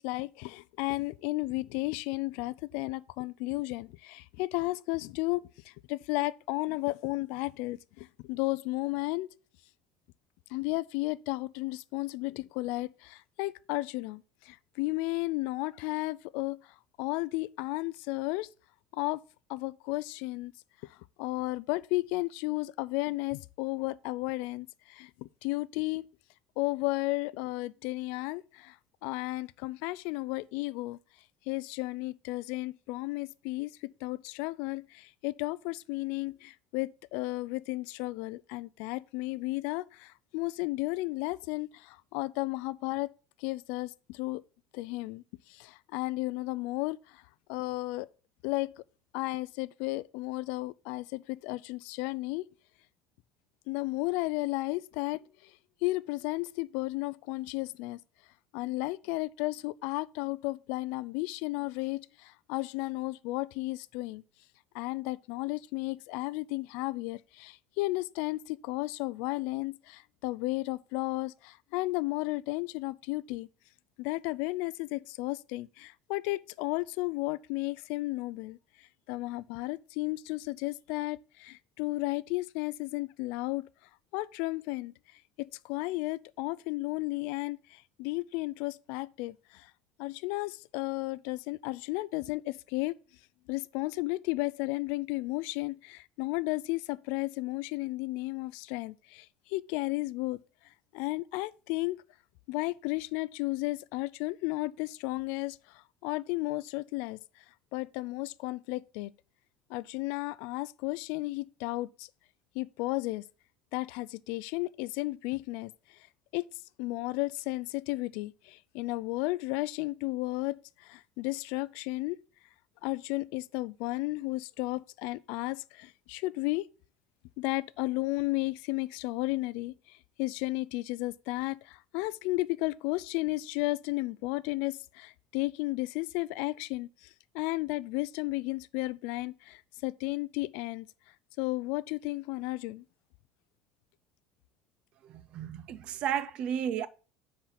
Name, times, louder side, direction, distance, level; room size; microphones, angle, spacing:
voice 1, 0.0-9.3 10.5-16.6 17.0-18.5 18.9-19.2 19.5-20.5 20.8-26.0 26.6-28.8 29.0-31.0 31.5-43.1 43.4-44.4 44.7-47.2 47.5-48.1 48.4-48.8 49.1-52.4 53.7-55.5 55.8-58.0 58.5-64.2 64.7-73.5 74.0-78.6 79.1-83.7 84.1-84.9 85.4-89.7 90.0-93.0 93.5-100.4 100.9-102.0 102.5-107.2 107.7-109.1 109.7-112.1 112.5-113.2 113.7-116.0 116.3-116.4 116.8-122.2 122.8-126.7 127.4-140.9 141.4-142.8, left 21 dB, 65° left, 0.3 m, -33 dB
voice 2, 145.0-146.9, right 9 dB, 40° right, 0.5 m, -33 dB
10.0 x 4.3 x 3.9 m
cardioid pair, 170°, 3 cm